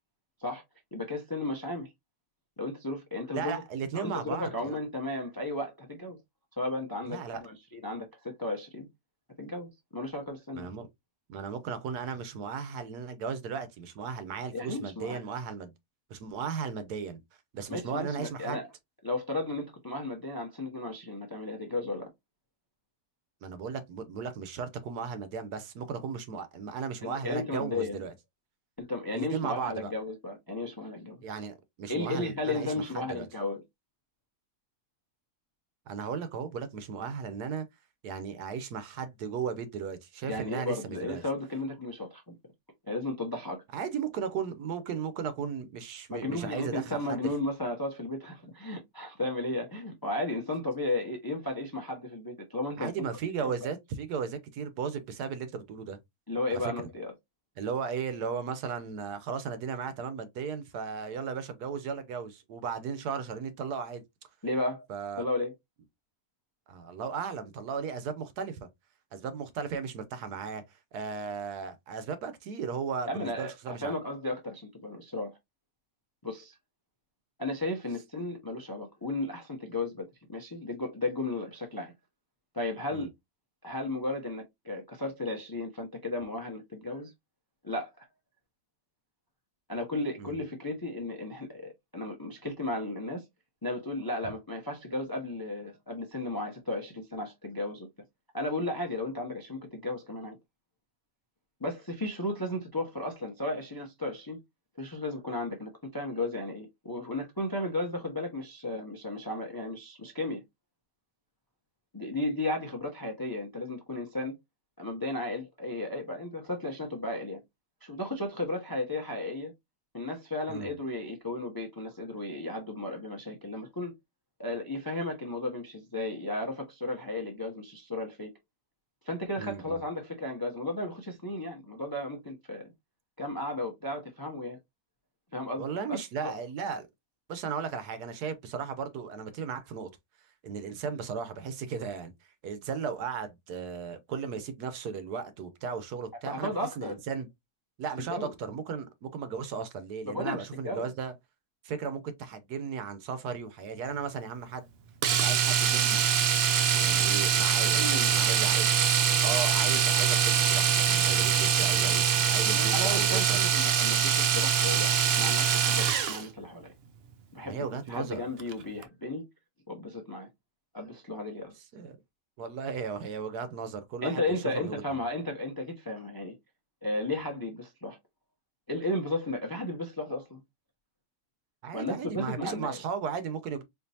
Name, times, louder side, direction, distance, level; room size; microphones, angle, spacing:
voice 1, 0.9-1.9 2.6-3.6 3.9-6.2 6.6-8.9 9.4-10.7 14.5-15.2 17.7-18.7 19.0-22.1 27.0-28.1 28.8-31.2 31.9-33.6 40.3-42.4 42.9-43.6 46.1-52.9 53.4-53.5 56.3-57.1 64.4-64.8 65.1-65.5 73.1-75.4 76.2-76.5 77.4-81.9 82.5-83.1 83.6-87.1 87.6-88.1 89.7-93.2 93.6-97.9 98.3-100.4 101.6-104.4 104.8-110.4 111.9-114.3 114.8-117.4 117.8-119.5 119.9-123.9 124.4-128.3 129.0-132.7 133.2-134.6 135.3-136.3 146.3-147.0 148.1-148.3 150.0-150.9 157.7-158.1 162.5-166.7 167.3-167.6 167.9-169.2 169.7-170.3 170.7-171.5 174.0-176.4 176.8-178.0 178.7-180.4 181.7-182.8, left 2 dB, 30° left, 0.4 m, -34 dB
voice 2, 3.3-4.8 7.0-7.4 10.5-10.9 11.3-15.7 16.1-17.2 17.5-18.6 23.4-28.1 29.1-29.9 31.2-33.3 35.9-37.7 38.0-41.2 43.7-47.2 52.8-56.0 56.5-56.7 57.6-64.0 64.9-65.2 66.7-68.7 69.1-70.6 70.9-74.0 82.9-83.1 90.2-90.4 120.5-120.7 129.4-129.8 135.6-136.9 137.3-139.9 140.4-142.1 142.4-146.5 146.8-147.3 147.8-151.1 151.6-154.7 155.1-156.1 156.7-158.7 159.2-163.5 167.4-168.2 171.7-172.0 172.4-174.2 174.5-175.0 181.6-183.6, right 6 dB, 85° right, 1.3 m, -36 dB
Domestic sounds home sounds, 155.0-166.3 168.4-168.5 168.8-168.9, right 8 dB, 65° right, 0.6 m, -24 dB
4.4 x 2.9 x 2.7 m
omnidirectional pair, 1.6 m